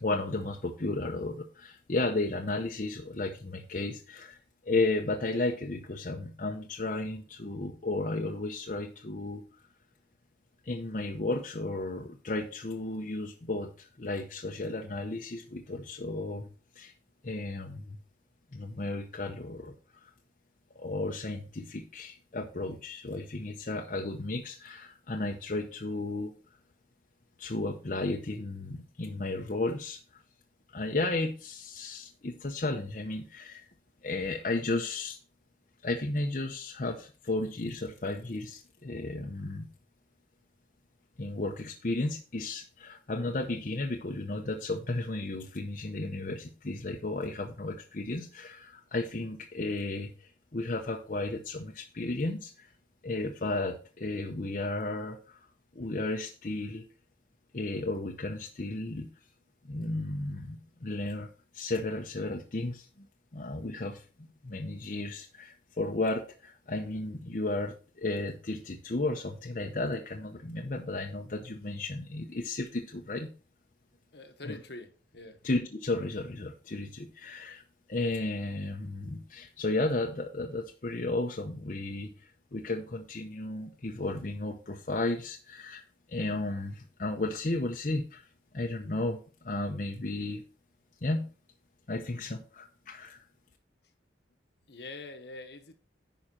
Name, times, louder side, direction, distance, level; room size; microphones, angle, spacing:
voice 1, 0.0-4.4 4.6-9.4 10.6-16.5 16.8-16.9 17.2-18.0 18.5-20.1 20.7-26.3 27.4-30.0 30.7-33.7 34.0-35.2 35.8-39.7 41.2-52.7 53.0-55.5 55.7-56.8 57.5-59.1 59.6-63.1 63.3-64.0 64.4-73.3 74.4-74.6 75.4-77.6 77.9-88.3 88.5-89.2 89.4-90.4 91.0-91.3 91.9-93.2, left 2 dB, 45° left, 0.8 m, -34 dB
voice 2, 74.1-75.4 94.7-95.7, left 2 dB, 70° left, 1.2 m, -45 dB
9.8 x 5.1 x 4.3 m
head